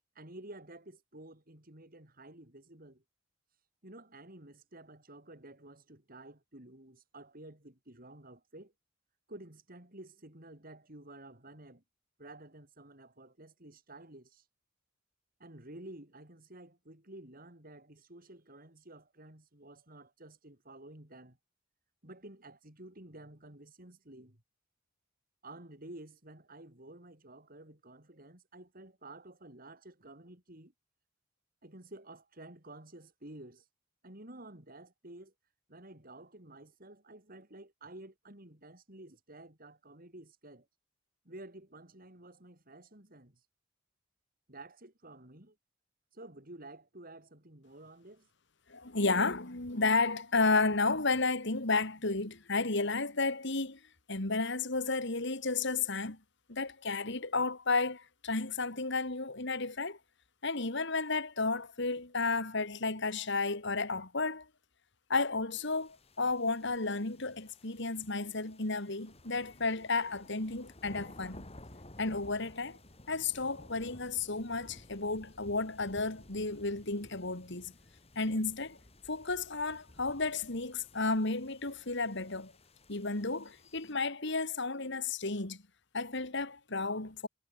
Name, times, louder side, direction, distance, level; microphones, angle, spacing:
voice 1, 0.1-3.0 3.8-8.7 9.3-11.8 12.2-14.4 15.4-21.4 22.0-24.4 25.4-30.7 31.6-33.6 34.0-35.3 35.7-40.7 41.2-43.4 44.5-45.6 46.1-48.3, right 1 dB, 45° right, 5.0 m, -51 dB
voice 2, 48.7-53.8 54.1-56.2 56.5-60.0 60.4-64.5 65.1-71.4 72.0-72.8 73.1-77.7 78.2-78.8 79.1-82.5 82.9-85.6 85.9-87.3, left 3 dB, 60° left, 2.8 m, -32 dB
sound 1, 65.5-83.9, left 1 dB, 30° left, 3.5 m, -56 dB
head